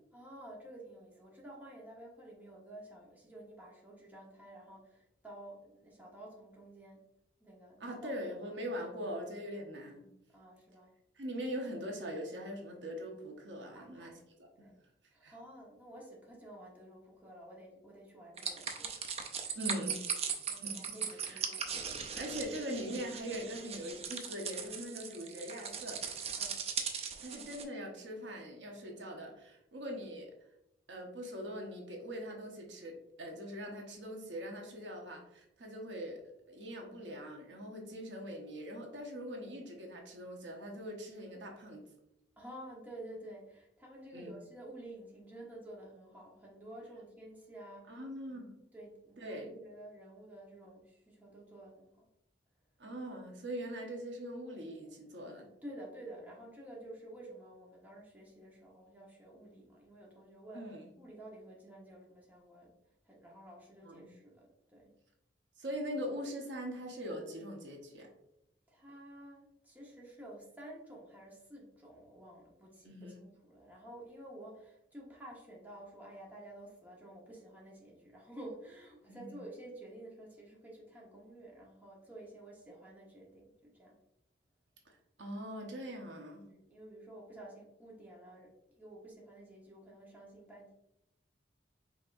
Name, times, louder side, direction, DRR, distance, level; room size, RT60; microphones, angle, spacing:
voice 1, 0.1-7.1 7.4-8.1 10.3-10.9 11.2-11.3 13.7-14.2 14.6-14.7 15.1-19.3 20.5-21.7 22.1-22.4 23.3-23.5 26.4-26.6 42.4-48.0 48.3-52.1 55.6-60.7 61.0-62.7 63.0-64.9 68.7-84.0 86.4-90.7, right 1 dB, 10° right, -4 dB, 1.1 m, -51 dB
voice 2, 7.8-10.1 11.1-14.2 14.6-14.7 15.2-15.3 19.5-20.9 21.2-21.4 22.1-26.0 27.2-30.3 30.9-36.2 36.5-41.9 44.1-44.3 47.9-48.5 49.2-49.5 52.8-55.5 60.5-60.9 63.8-64.1 65.6-68.1 72.8-73.2 79.1-79.4 85.2-86.5, equal, 80° right, 1 dB, 1.1 m, -42 dB
sound 1, 18.4-27.6, right 6 dB, 35° right, 0.5 m, -39 dB
5.2 x 3.6 x 2.6 m, 0.82 s
head